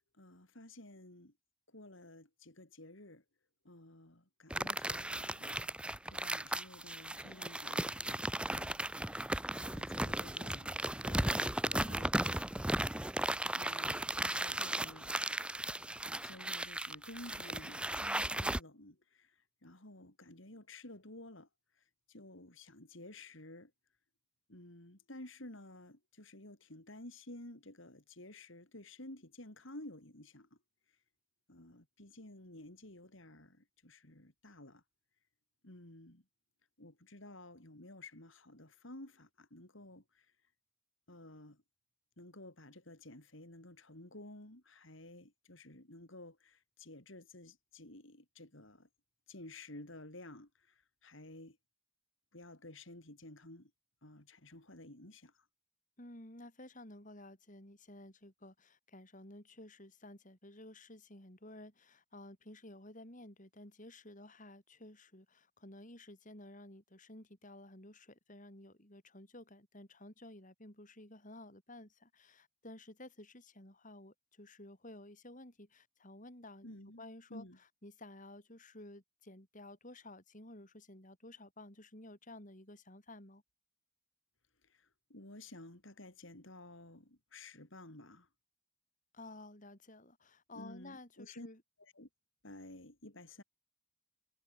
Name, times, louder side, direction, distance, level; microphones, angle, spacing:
voice 1, 0.1-1.3 1.7-3.2 3.6-8.1 8.5-8.9 9.5-12.4 13.5-15.2 16.2-21.5 21.7-23.7 24.5-30.6 30.9-31.0 31.5-34.8 35.6-36.2 36.8-40.4 41.1-41.6 42.2-48.9 49.3-51.6 52.3-53.7 54.0-55.5 76.6-77.0 77.3-77.6 84.6-88.3 90.5-91.5 91.8-92.1 92.4-93.4, left 1 dB, 60° left, 4.1 m, -53 dB
sound 1, 4.5-18.6, right 1 dB, 5° right, 0.6 m, -36 dB
voice 2, 56.0-77.5 77.8-83.4 89.1-91.6, left 1 dB, 35° left, 5.3 m, -53 dB
head